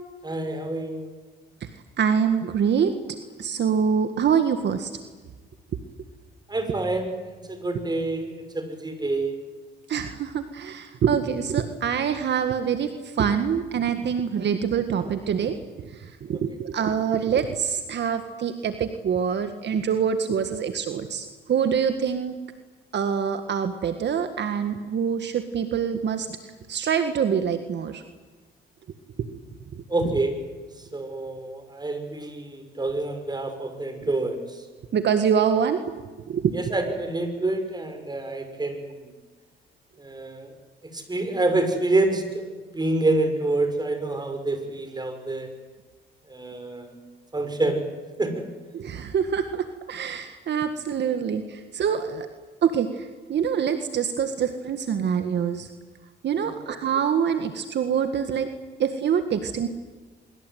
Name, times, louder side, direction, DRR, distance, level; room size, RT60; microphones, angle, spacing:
voice 1, 0.2-1.1 6.5-9.3 16.3-16.4 29.9-30.3 30.8-34.7 36.5-39.1 40.0-40.5 40.8-45.5 46.3-47.0 47.3-47.8 48.2-48.5 56.4-56.5, right 2 dB, 20° right, 7 dB, 6.2 m, -27 dB
voice 2, 2.0-2.9 3.4-4.9 9.9-22.4 22.9-26.3 26.7-28.0 29.3-29.4 34.9-35.8 36.3-36.5 48.7-52.3 52.6-55.7 56.2-58.5 58.8-59.7, right 7 dB, 60° right, 8 dB, 1.8 m, -25 dB
24.0 x 23.0 x 9.4 m, 1.4 s
cardioid pair, 90°, 20 cm